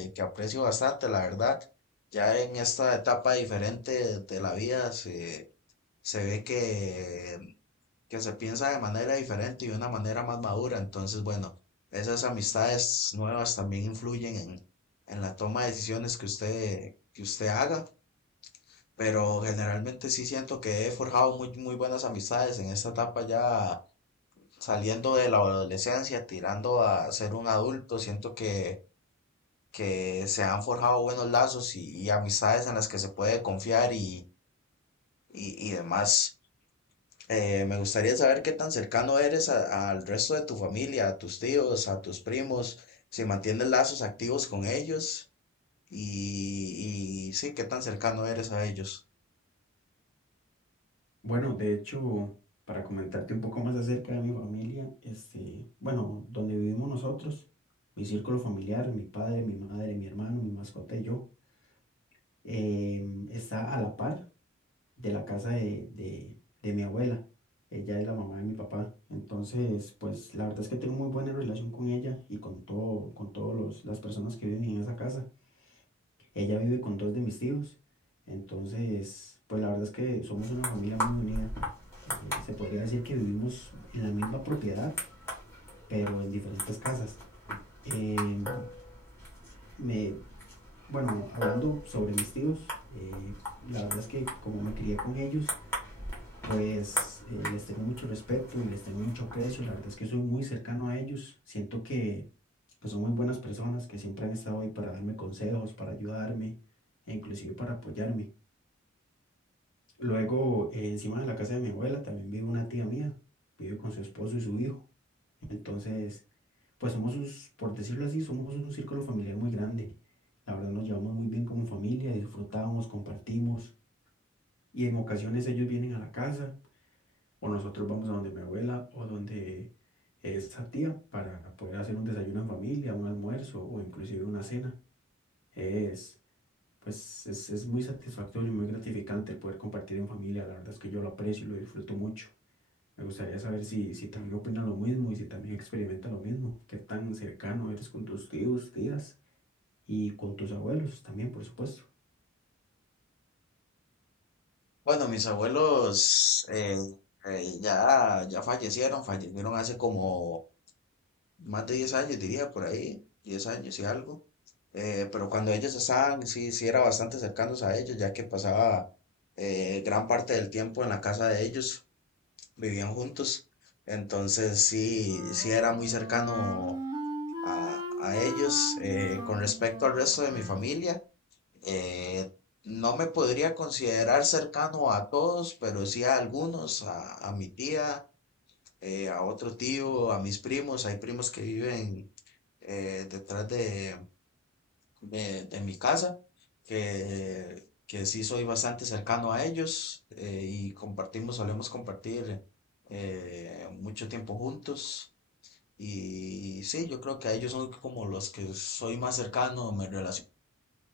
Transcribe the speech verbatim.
que aprecio bastante, la verdad. Ya en esta etapa diferente de la vida se, se ve que, que se piensa de manera diferente y de una manera más madura. Entonces, bueno, esas amistades nuevas también influyen en, en la toma de decisiones que usted, que usted haga. Pero generalmente sí siento que he forjado muy, muy buenas amistades en esta etapa ya saliendo de la adolescencia, tirando a ser un adulto. Siento que que se han forjado buenos lazos y, y amistades en las que se puede confiar y, y, y demás. Eh, me gustaría saber qué tan cercano eres a- al resto de tu familia, a tus tíos, a tus primos, si mantienes lazos activos con ellos y, y sí, qué tan cercano eres a ellos. Bueno, de hecho, para comentarte un poco más acerca de mi familia, este, bueno, donde vivimos nosotros, mi círculo familiar, mi padre, mi madre, mi hermano, mi mascota y yo, em, está a la par de la casa de, de, de mi abuela. Ella es la mamá de mi papá. Entonces, pues la verdad es que tengo muy buena relación con ella y con todo, con todas las personas que viven en esa casa. Ella vive con dos de mis tíos. Entonces, pues la verdad es que somos una familia muy unida. Eh, se podría decir que vivimos en la misma propiedad, pero en diferentes casas. Em, me, bueno, hablando sobre mis tíos, eh, la verdad es que como me crié con ellos, pues eh, les tengo mucho respeto y les tengo mucho aprecio. La verdad es que soy muy cercano a ellos. Siento que, que son muy buenas personas, que siempre han estado ahí para darme consejos, para ayudarme e inclusive para apoyarme. Luego, eh, encima de la casa de mi abuela, también vive una tía mía, vive con su esposo y su hijo. Entonces, pues somos, un- por decirlo así, somos un círculo familiar muy grande. La verdad nos llevamos muy bien como familia, disfrutamos, compartimos y en ocasiones ellos vienen a la casa o nosotros vamos a donde mi abuela o donde esta tía para poder hacer un desayuno en familia, un almuerzo o inclusive una cena. Es, pues, es, es muy satisfactorio y muy gratificante el poder compartir en familia. La verdad es que yo lo aprecio y lo disfruto mucho. Me gustaría saber si, si también opina lo mismo y si también experimenta lo mismo. ¿Qué tan cercano eres con tus tíos, tías y con tus abuelos también, por supuesto? Bueno, mis abuelos eh, eh, ya, ya fallecieron, fallecieron hace como más de diez años, diría, por ahí, diez años y algo. Eh, pero cuando ellos estaban, sí, sí era bastante cercanos a ellos, ya que pasaba eh, gran parte del tiempo en la casa de ellos, vivían juntos. Entonces sí, sí era muy cercano a, a ellos. Eh, con respecto al resto de mi familia, eh, no me podría considerar cercano a todos, pero sí a algunos, a, a mi tía, eh, a otro tío, a mis primos. Hay primos que viven eh, detrás de, de, de mi casa, que, que sí soy bastante cercano a ellos eh, y compartimos, solemos compartir eh, mucho tiempo juntos. Y sí, yo creo que a ellos son como los que soy más cercano, me relaciono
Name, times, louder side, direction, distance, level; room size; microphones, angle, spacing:
voice 1, 0.0-1.6 2.1-5.4 6.0-7.5 8.1-11.5 11.9-14.6 15.1-16.9 17.2-17.8 19.0-23.8 24.6-28.8 29.7-34.2 35.3-36.3 37.3-42.7 43.1-45.2 45.9-49.0 154.9-156.9 157.2-160.4 161.4-163.0 163.3-164.2 164.7-168.8 169.4-171.8 172.6-173.4 173.9-176.7 177.4-181.0 181.6-182.3 182.6-188.0 188.8-192.0 192.6-194.0 195.0-196.1 196.7-197.6 197.9-202.4 202.9-205.1 205.8-210.2, left 5 dB, 50° left, 0.4 m, -29 dB
voice 2, 51.2-52.3 52.7-57.4 58.0-61.2 62.4-64.2 65.0-66.3 66.6-67.2 67.7-75.2 75.7-75.8 76.3-77.7 78.3-81.5 82.1-84.9 85.9-87.1 87.8-88.7 89.8-90.2 90.9-93.3 93.6-95.5 96.5-102.2 102.8-106.5 107.1-108.3 110.0-113.1 113.6-114.8 115.5-116.2 116.8-119.9 120.5-123.7 124.7-126.5 127.4-129.7 130.2-134.7 135.5-136.1 136.8-142.3 143.0-146.5 146.9-149.1 149.9-151.8, right 1 dB, 70° left, 0.9 m, -34 dB
sound 1, 80.4-100.0, left 1 dB, 10° left, 0.7 m, -39 dB
Wind instrument woodwind instrument, 175.0-180.7, right 1 dB, 20° right, 0.5 m, -37 dB
2.1 x 2.1 x 3.0 m
head